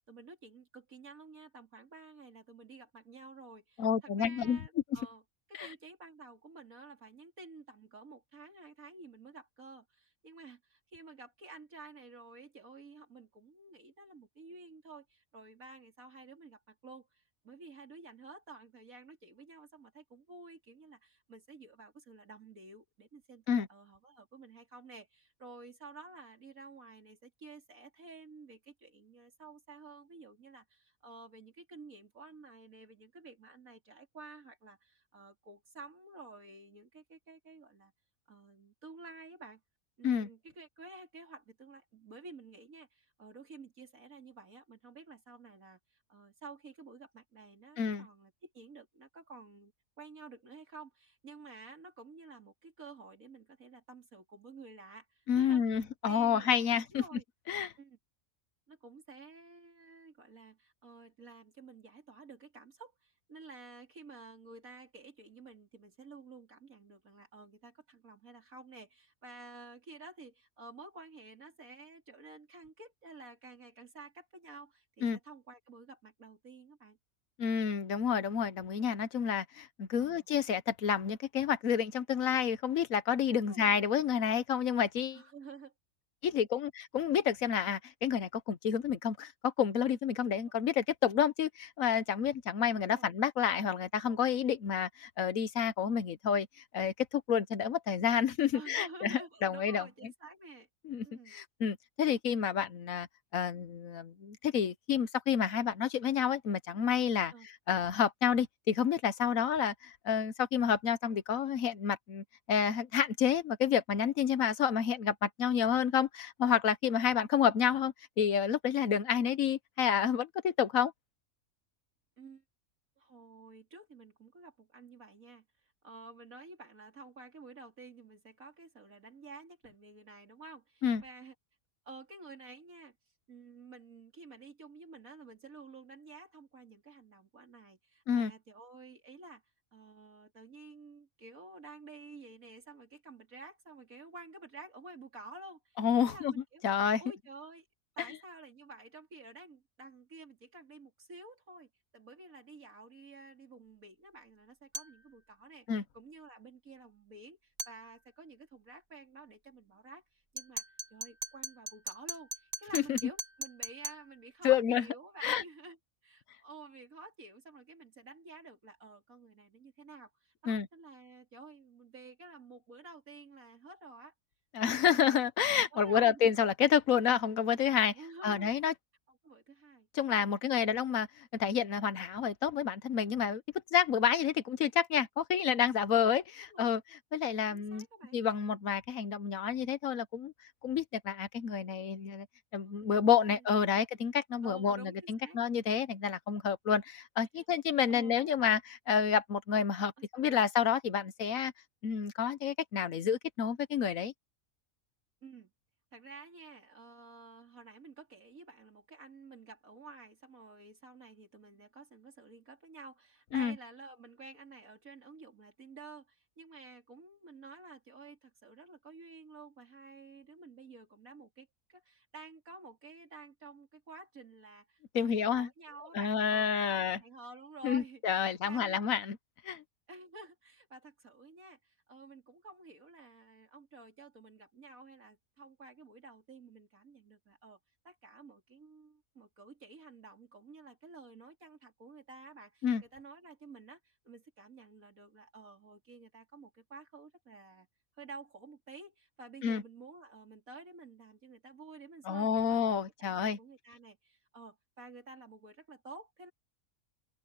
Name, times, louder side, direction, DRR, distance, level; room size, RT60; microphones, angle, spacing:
voice 1, 0.1-5.2 5.5-37.9 38.3-39.6 40.0-45.8 46.1-49.7 50.0-57.2 57.8-58.0 58.7-77.0 79.9-80.3 83.4-83.8 85.1-85.7 90.2-90.3 92.7-93.2 98.5-100.7 101.0-101.4 107.3-107.5 122.2-122.4 123.0-131.3 131.9-133.0 133.3-139.4 139.7-146.6 147.0-147.7 148.0-160.6 160.9-165.8 166.0-174.1 174.9-175.2 175.7-176.3 177.9-178.5 179.1-179.9 186.5-186.8 187.5-188.2 192.6-194.1 194.4-195.4 197.3-197.5 197.9-198.3 200.0-200.4 205.2-205.5 205.9-228.8 229.9-237.6 237.8-247.7 248.0-256.3, right 3 dB, 90° right, 3.8 m, -52 dB
voice 2, 3.8-4.6 5.6-5.7 23.5-23.7 40.0-40.3 47.8-48.1 55.3-57.0 57.5-57.7 75.0-75.2 77.4-85.2 86.2-96.5 96.7-99.8 100.8-101.1 101.3-103.1 103.3-107.3 107.7-120.9 130.8-131.0 138.1-138.3 145.8-146.3 146.6-147.0 155.7-155.8 162.7-163.0 164.4-164.8 165.2-165.4 170.5-170.7 174.5-177.9 178.2-178.7 179.9-181.1 181.4-183.4 183.7-186.8 187.1-187.8 188.1-190.3 190.6-192.3 192.5-201.5 201.8-204.1 213.3-213.6 224.9-225.5 225.9-227.0 227.6-229.2 229.4-229.6 242.6-242.8 249.4-249.6 252.1-253.4, left 8 dB, 80° left, 1.4 m, -29 dB
sound 1, 154.7-155.0 157.6-157.8 160.4-164.1, right 2 dB, 45° right, 3.1 m, -40 dB
open air
omnidirectional pair, 1.4 m